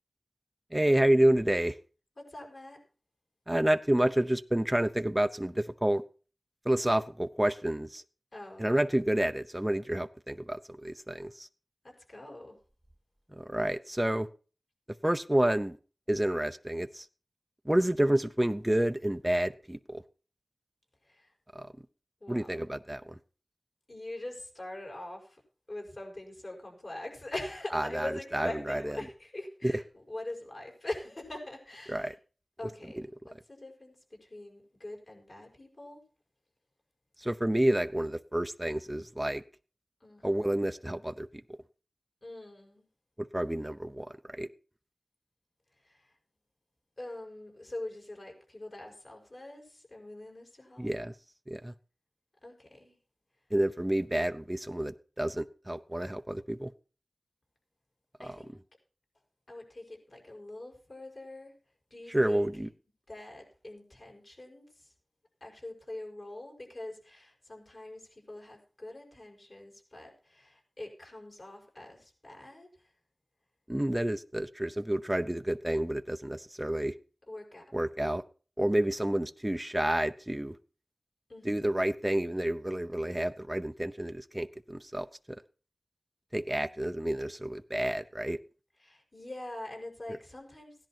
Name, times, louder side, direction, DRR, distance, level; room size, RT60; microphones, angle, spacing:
voice 1, 0.7-1.8 3.5-6.0 6.6-8.0 8.6-11.5 13.3-14.3 15.0-15.8 16.1-17.1 17.6-20.0 21.5-21.7 22.3-23.2 27.7-29.0 29.6-29.7 31.9-32.1 32.9-33.0 37.2-39.4 40.2-41.4 43.2-44.5 50.8-51.1 51.5-51.7 53.5-56.7 58.2-58.4 62.1-62.7 73.7-76.9 77.7-78.2 78.6-80.6 81.4-85.4 86.3-88.4, right 1 dB, 10° right, 8 dB, 0.7 m, -29 dB
voice 2, 2.2-2.8 8.3-8.8 11.8-12.6 21.0-21.3 22.2-22.6 23.9-25.4 25.7-32.1 32.6-36.0 40.0-40.2 42.2-42.9 45.8-46.1 47.0-50.9 52.4-53.0 58.2-58.5 59.5-61.5 61.9-62.5 63.1-64.9 65.4-72.7 77.3-77.8 81.3-81.9 88.8-90.7, left 1 dB, 50° left, 1 dB, 5.9 m, -43 dB
16.5 x 10.5 x 4.5 m, 0.38 s
wide cardioid pair, 75°, 0 cm